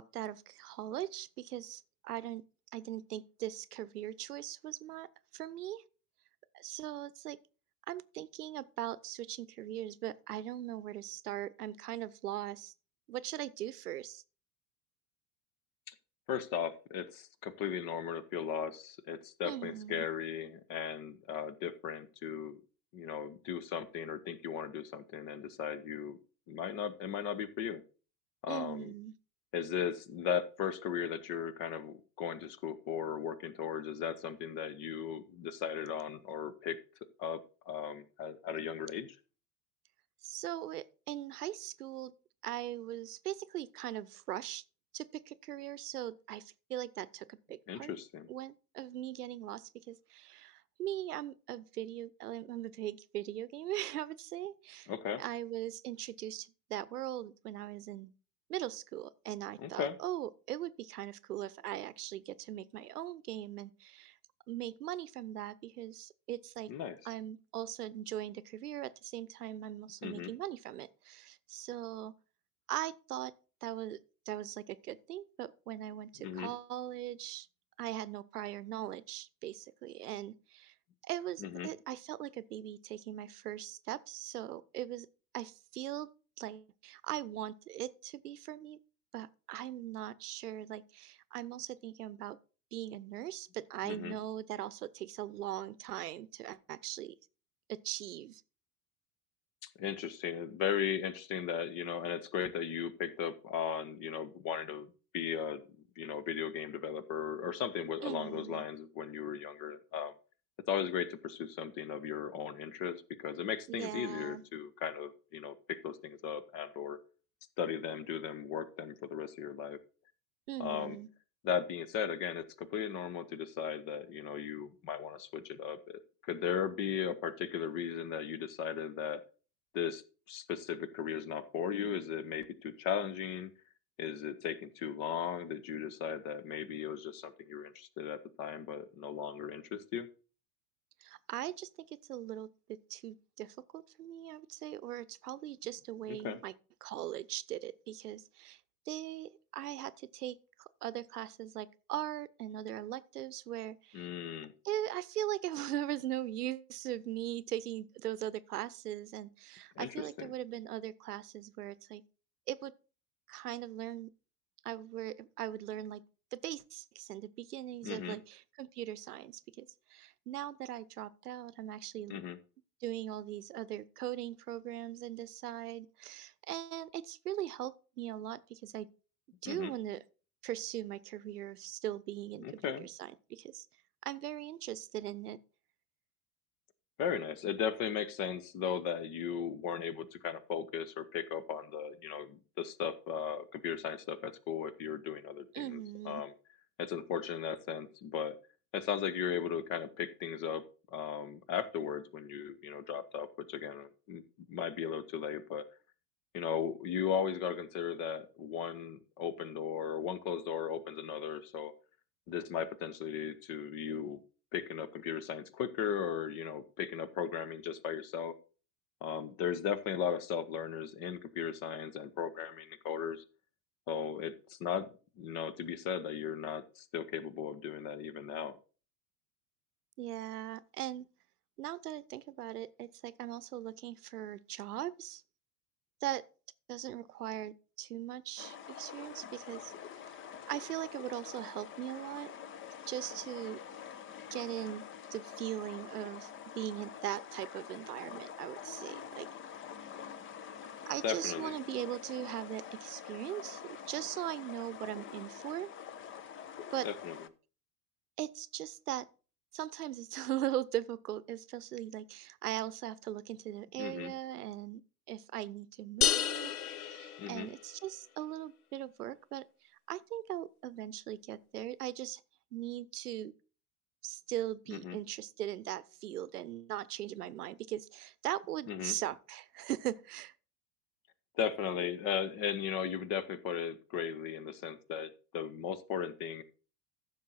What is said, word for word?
out of college because I don't I didn't think this career choice was my for me. So it's like I'm thinking about switching careers, but I don't know where to start. I'm kind of lost. What should I do first? First off, it's completely normal to feel lost. It's definitely Mhm. scary and uh, different to, you know, do something or think you want to do something and decide you might not, it might not be for you. Um, Mhm. is this that first career that you're kind of going to school for or working towards? Is that something that you decided on or picked up um, at, at a younger age? So i- in high school, I was basically kind of rushed to pick a career, so I feel like that took a big part Interesting. when of me getting lost because me, I'm a video I'm I'm a big video gamer, I would say. Okay. I was introduced to that world when I was in middle school, and I thought, Okay. "Oh, it would be kind of cool if I actually get to make my own game and make money from that," because it's like Nice. I'm also enjoying the career at the same time I'm also making Mm-hmm. money from it. So I thought that was that was like a good thing, but when I went to Mm-hmm. college, I had no prior knowledge basically, and it was Mm-hmm. it I felt like a baby taking my first steps, so it was I feel like I want it to be for me, but I'm not sure, like, I'm also thinking about being a nurse, but I Mm-hmm. know that also takes a long time to a actually achieve. Interesting. It's very interesting that, you know, and it's great that you picked up on, you know, wanting to be a, you know, video game developer or something with, along those Mhm. lines when you were younger. Um, it's always great to pursue something of your own interest because it makes things easier Yeah. to kind of, you know, pick those things up and or study them, do them, work them for the rest of your life. Um, Mhm. that being said, again, it's completely normal to decide that, you know, you might want to switch it up. It- Could there be a particular reason that you decided that this specific career is not for you? Is it maybe too challenging? Is it taking too long? Did you decide that maybe it was just something you were interested at the time, but no longer interests you? I just think it's a little bit too difficult for me, I would say, or it's probably just the way Okay. my college did it because they I had to take cl- other classes like art and other electives where Mm, it, I feel like it, there was no use of me taking those other classes, and I feel like there interesting. would have been other classes where it's like it would kind of learn I would I would learn like the basics and the beginnings of Mm-hmm. like computer science because now that I dropped out, I'm actually Mm-hmm. doing all these other coding programs and this side, and it's really helped me a lot because I do Mm-hmm. want to pursue my career of still being in Okay. computer science because I'm very interested in it. Very nice. It definitely makes sense though that you weren't able to kind of focus or pick up on the, you know, the stuff, uh, computer science stuff at school if you're doing other things. Mhm. Um, it's unfortunate in that sense, but it sounds like you're able to kind of pick things up um afterwards when you, you know, dropped off, which again m- might be a little too late, but you know, you always got to consider that one open door, one closed door opens another. So this might potentially lead to you picking up computer science quicker or, you know, picking up programming just by yourself. Um, there's definitely a lot of self-learners in computer science and programming and coders. So it's not, you know, to be said that you're not still capable of doing that even now. Yeah, and now that I think about it, it's like I'm also looking for jobs that doesn't require too much experience because I feel like it would also help me a lot just to get in the feeling of being in that type of environment, I would say. Like, I just want Definitely. to be able to have that experience just so I know what I'm in for. But Definitely. it's just that sometimes it's a little difficult, especially like I also have to look into the area Mm-hmm. and if I need to move. And Mm-hmm. it's just a little bit of work, but I think I'll eventually get there. I just need to still be Mm-hmm. interested in that field and not change my mind because that would Mm-hmm. suck. Definitely, uh, and you know, you would definitely put it greatly in the sense that the most important thing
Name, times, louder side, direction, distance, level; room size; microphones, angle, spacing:
voice 1, 0.0-2.4 2.7-5.1 5.3-5.8 6.5-7.4 7.9-12.7 13.1-14.2 19.4-20.1 28.5-29.1 40.2-42.1 42.4-44.6 44.9-47.9 48.3-54.9 55.2-58.1 58.5-64.2 64.5-66.7 67.0-72.1 72.7-73.3 73.6-74.0 74.3-77.5 77.8-80.7 81.0-85.1 85.3-86.1 86.4-88.8 89.1-92.4 92.7-97.1 97.7-98.4 108.0-108.6 113.7-114.4 120.5-121.1 141.0-141.7 142.1-146.5 146.8-148.6 148.9-154.1 154.6-162.0 162.5-162.7 163.3-164.1 164.6-166.0 166.3-172.2 172.8-178.9 179.4-180.0 180.4-183.7 184.0-185.4 195.5-196.2 230.0-231.1 231.6-235.2 236.0-236.2 236.7-239.7 240.5-242.3 242.9-243.6 244.3-244.8 245.1-246.3 246.6-249.3 250.9-255.7 256.7-256.9 258.2-259.1 259.5-264.8 265.1-266.5 266.9-269.4 269.9-272.2 272.5-273.3 274.0-280.3, right 13 dB, 70° right, 0.8 m, -40 dB
voice 2, 16.3-22.6 22.9-26.2 26.5-27.8 28.4-28.9 29.5-36.8 37.2-37.4 37.6-39.1 47.7-48.3 54.9-55.2 59.6-60.0 66.7-67.0 70.0-70.3 76.2-76.5 81.4-81.7 93.8-94.2 99.6-104.9 105.1-105.6 106.0-110.1 110.7-117.0 117.6-119.8 120.6-121.0 121.4-129.2 129.7-130.0 130.3-133.5 134.0-140.1 146.1-146.4 153.9-154.5 159.8-160.3 167.8-168.2 172.1-172.4 179.4-179.7 182.4-182.9 187.0-196.3 196.8-198.4 198.7-200.6 200.9-205.6 206.3-211.7 212.3-214.2 214.5-218.3 219.0-223.2 223.9-224.9 225.2-228.5 251.0-251.5 256.8-257.2 263.8-264.1 267.2-267.5 274.7-275.0 278.7-279.0 281.3-286.4, left 8 dB, 45° left, 1.2 m, -37 dB
Little Waterfall, 238.4-257.3, left 8 dB, 25° left, 0.7 m, -47 dB
sound 1, 266.0-267.9, left 10 dB, 60° left, 1.1 m, -32 dB
14.5 x 6.7 x 4.2 m
figure-of-eight pair, 75°, 48 cm